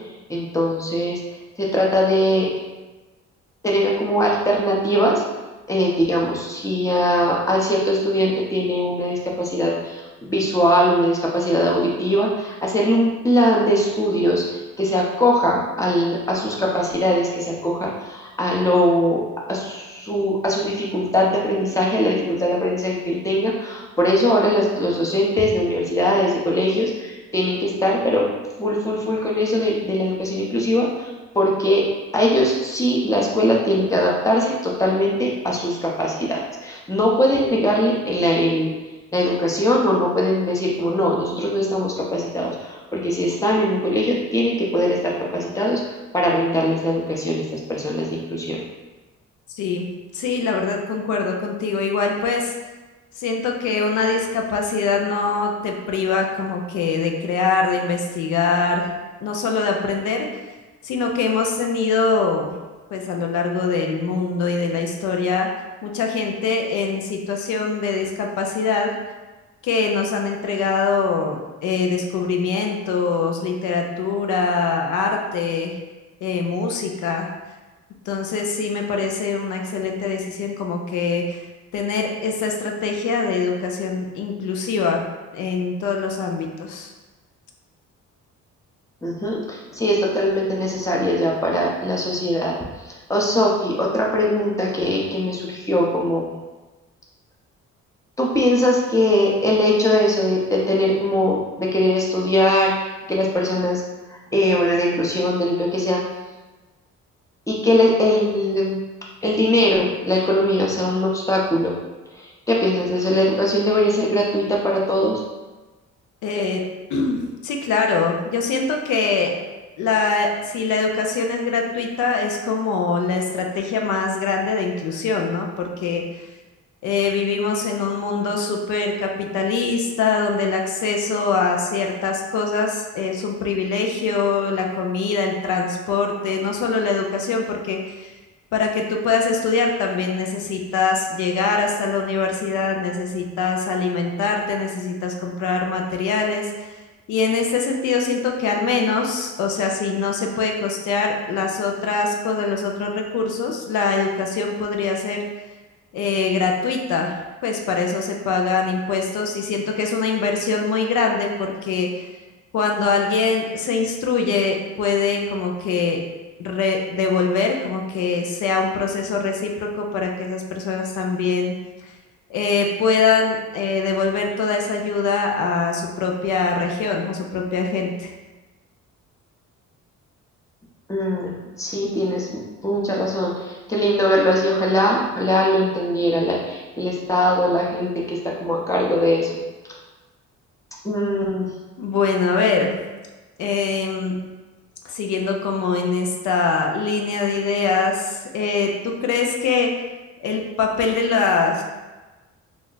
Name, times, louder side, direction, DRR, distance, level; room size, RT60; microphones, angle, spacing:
voice 1, 0.3-1.2 1.6-2.5 3.6-5.2 5.7-19.2 19.5-28.2 28.6-31.1 31.3-31.9 32.1-38.7 39.1-48.6 89.0-96.3 98.2-103.8 104.3-106.0 107.5-108.8 109.2-111.7 112.2-115.2 180.9-181.3 181.6-189.3 190.8-191.5, left 1 dB, 10° left, -2 dB, 0.6 m, -21 dB
voice 2, 49.5-52.5 53.2-58.9 59.2-60.3 60.8-62.5 62.9-65.5 65.8-68.9 69.6-75.8 76.2-77.3 78.1-81.4 81.7-85.0 85.3-86.9 116.2-116.6 116.9-119.3 119.8-126.3 126.8-138.1 138.5-146.7 147.1-155.2 155.9-162.1 162.5-166.0 166.4-171.5 172.3-178.1 191.8-192.8 193.4-194.2 194.8-199.7 200.2-201.6, left 5 dB, 80° left, 2 dB, 0.5 m, -23 dB
2.4 x 2.1 x 3.8 m, 1.2 s
cardioid pair, 90°, 30 cm